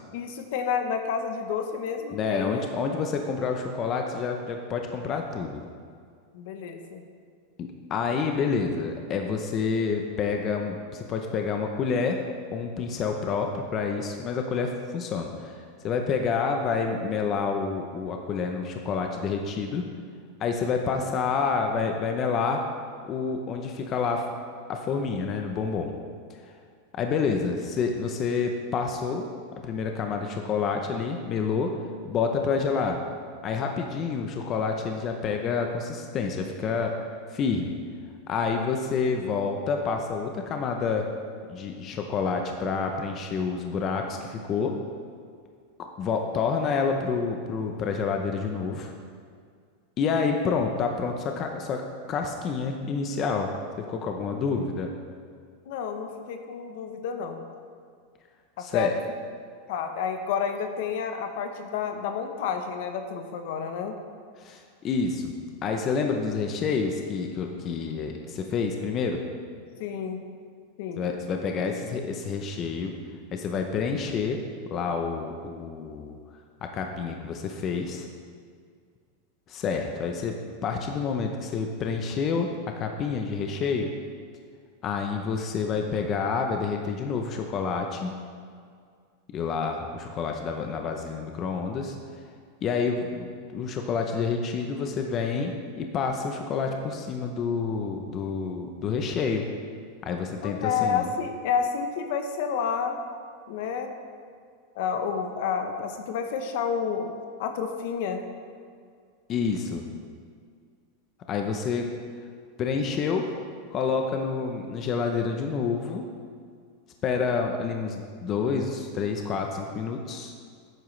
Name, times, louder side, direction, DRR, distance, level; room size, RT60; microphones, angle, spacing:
voice 1, 0.1-2.6 6.3-7.0 54.3-54.4 55.7-57.4 58.6-58.9 59.7-64.0 69.8-70.2 70.8-71.0 100.4-102.9 103.5-103.9 104.8-107.1 107.4-108.2, left 6 dB, 60° left, 6 dB, 0.9 m, -30 dB
voice 2, 2.1-5.6 7.6-12.2 12.5-19.8 20.4-22.6 23.0-24.3 24.7-25.9 26.9-29.2 29.6-31.7 32.0-33.0 33.4-36.9 37.3-37.7 38.3-41.1 41.5-44.7 45.8-48.9 50.0-51.8 52.1-53.5 53.8-54.9 58.6-58.9 64.4-65.3 65.6-69.2 71.0-73.0 73.3-74.4 74.7-76.2 76.6-78.1 79.5-80.4 80.6-82.5 82.8-83.9 84.8-88.1 89.3-91.9 92.6-99.5 100.0-101.0 109.3-109.9 111.3-111.9 112.6-113.3 113.7-116.1 117.0-120.3, left 5 dB, 30° left, 3 dB, 0.7 m, -28 dB
11.0 x 9.1 x 3.3 m, 2.1 s
supercardioid pair, 150°, 0 cm